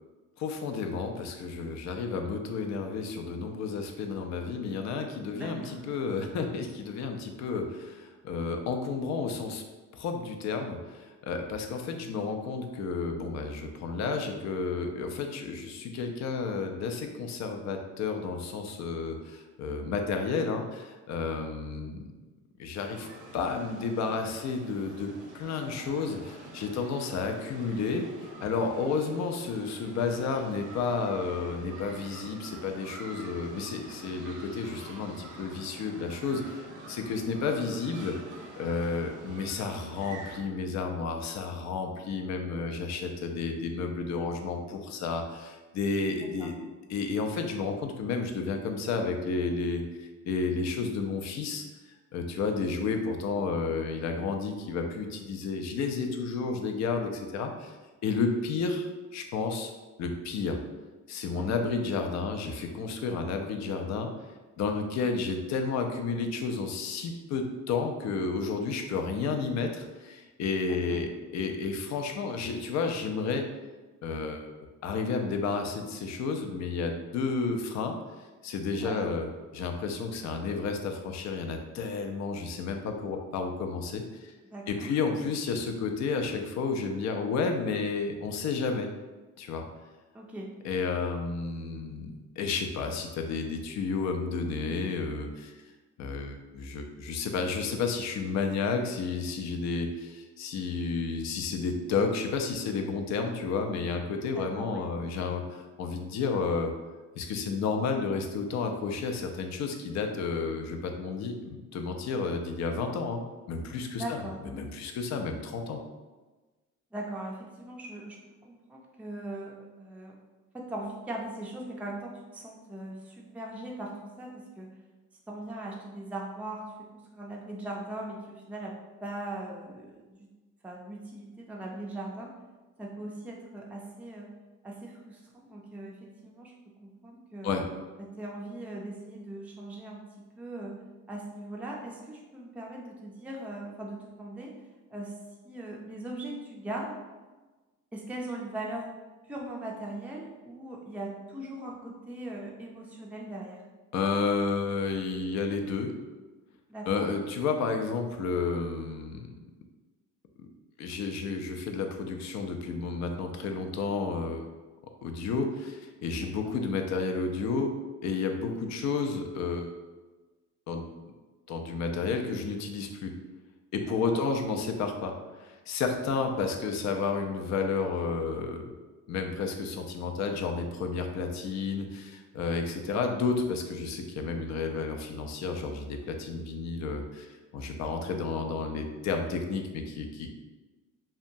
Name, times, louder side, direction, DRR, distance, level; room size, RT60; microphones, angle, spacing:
voice 1, 0.4-9.6 9.9-22.1 22.6-23.1 23.3-28.0 28.4-38.1 38.6-46.5 46.9-51.6 52.1-57.7 58.0-59.7 60.0-60.6 61.1-64.1 64.6-73.5 74.0-74.5 74.8-77.9 78.4-84.3 84.7-88.9 89.4-89.6 90.6-95.5 96.0-106.7 107.2-113.2 113.5-115.8 137.4-137.6 153.9-155.9 156.9-159.3 160.8-164.4 165.0-167.7 168.0-169.7 170.7-170.9 171.5-173.1 173.7-175.1 175.4-178.7 179.1-190.3, left 4 dB, 65° left, 4 dB, 0.4 m, -31 dB
voice 2, 5.3-5.8 46.4-46.5 61.3-61.5 70.7-71.0 78.7-79.0 84.4-84.9 90.1-90.9 104.4-104.9 114.0-114.3 116.9-120.1 120.5-124.7 125.3-126.6 126.9-128.7 129.0-130.3 130.6-132.3 132.8-134.3 134.6-136.5 136.8-137.5 138.0-140.0 140.4-140.8 141.1-144.5 144.9-145.1 145.4-146.9 147.9-148.9 149.3-153.6 156.7-157.1 166.2-166.5 173.9-174.2 188.1-188.2, right 1 dB, 5° right, -2 dB, 0.4 m, -40 dB
sound 1, 22.7-40.4, right 2 dB, 75° right, 0.7 m, -46 dB
2.8 x 2.2 x 2.6 m, 1.2 s
cardioid pair, 90°, 30 cm